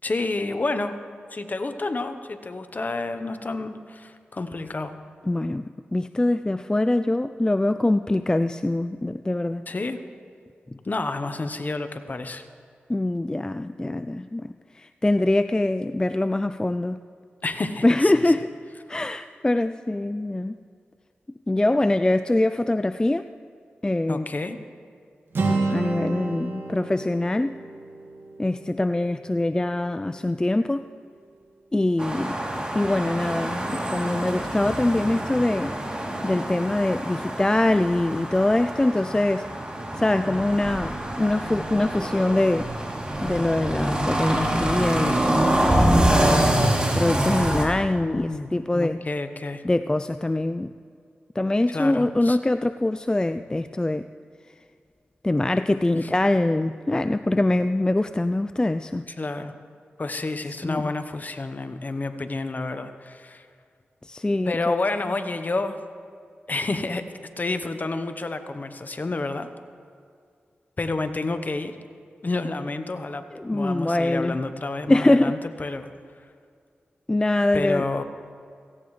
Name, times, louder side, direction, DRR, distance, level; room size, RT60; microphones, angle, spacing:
voice 1, 0.0-1.0 1.3-5.0 9.7-10.0 10.8-12.4 17.4-18.3 24.1-24.6 47.9-49.6 51.7-52.4 55.9-56.1 59.2-59.5 60.0-63.5 64.5-65.8 66.5-67.1 67.4-69.5 70.8-71.8 72.2-73.3 73.5-75.9 77.5-78.0, left 3 dB, 45° left, 9 dB, 0.9 m, -29 dB
voice 2, 5.3-5.7 5.9-9.6 12.9-17.0 17.8-18.5 18.9-20.6 21.5-23.3 23.8-24.2 25.7-27.6 28.4-30.9 31.7-32.4 32.7-35.7 36.2-39.5 40.0-42.7 43.2-45.6 45.9-46.5 46.9-49.0 49.6-50.7 51.4-54.1 55.2-59.0 60.6-60.9 64.0-64.7 73.3-74.4 74.9-75.4 77.1-77.8, left 2 dB, 20° left, 11 dB, 0.3 m, -23 dB
Acoustic guitar, 25.3-29.3, right 3 dB, 75° right, 2.0 m, -30 dB
sound 1, 32.0-47.7, right 1 dB, 25° right, 2.9 m, -25 dB
17.0 x 16.0 x 3.2 m, 2.3 s
cardioid pair, 50°, 4 cm